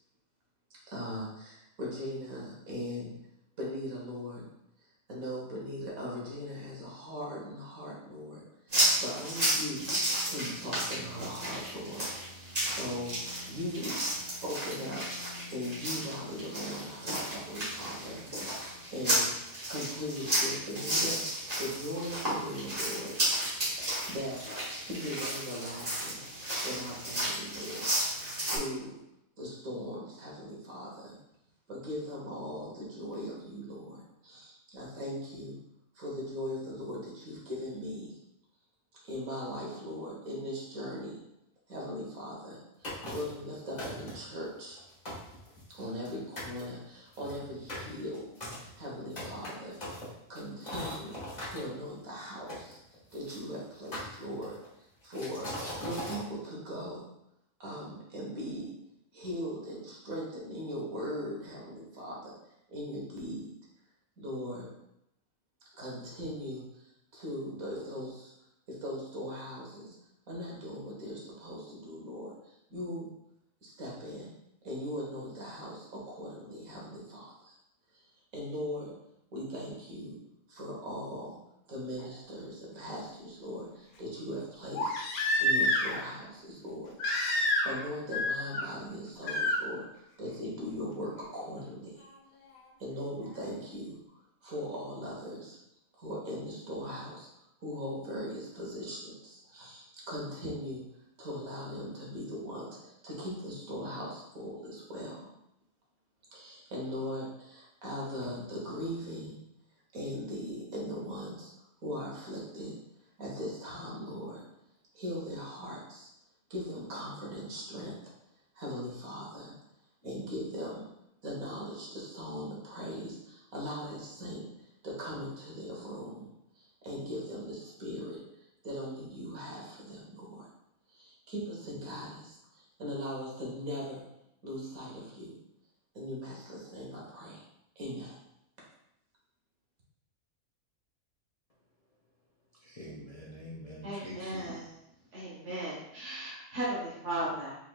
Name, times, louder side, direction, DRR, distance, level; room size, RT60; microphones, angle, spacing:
voice 1, 0.9-3.1 3.6-4.5 5.1-14.0 14.4-15.0 15.5-19.3 19.7-21.2 21.6-23.1 24.0-27.9 28.5-28.9 29.4-31.2 31.7-35.6 35.9-38.2 39.0-41.2 41.7-44.8 45.7-49.8 50.3-51.1 51.5-52.8 53.1-54.6 55.0-55.5 55.8-57.0 57.6-58.7 59.1-62.3 62.7-63.5 64.2-64.7 65.7-68.3 68.7-69.9 70.3-73.1 73.6-74.3 74.6-77.6 77.9-78.0 78.3-78.9 79.3-80.2 80.5-81.4 81.7-92.1 92.8-95.6 96.0-97.3 97.6-100.8 101.2-105.3 106.3-109.4 109.9-111.5 111.8-112.7 113.2-114.4 114.9-116.1 116.5-118.0 118.5-119.5 120.0-120.8 121.2-126.3 126.5-130.5 130.9-134.0 134.4-135.3 135.9-137.4 137.7-138.2, equal, 80° right, -3 dB, 1.7 m, -39 dB
sound 1, 8.7-28.6, right 1 dB, 30° right, 1.5 m, -33 dB
sound 2, 42.8-43.4 43.8-44.3 44.8-44.9 45.1-46.1 46.4-46.6 47.1-51.6 52.5-53.4 53.9-54.7 55.1-56.2, left 1 dB, 30° left, 1.6 m, -40 dB
Crying sobbing, 82.0-82.1 84.7-86.1 87.0-87.9 88.1-88.6 89.3-89.6 91.2-91.3, left 1 dB, 80° left, 1.2 m, -28 dB
voice 2, 142.6-144.7, left 1 dB, 50° left, -5 dB, 0.4 m, -44 dB
voice 3, 143.8-144.6 145.1-147.6, right 1 dB, 55° right, -9 dB, 1.7 m, -36 dB
4.5 x 4.2 x 2.4 m, 0.82 s
omnidirectional pair, 1.5 m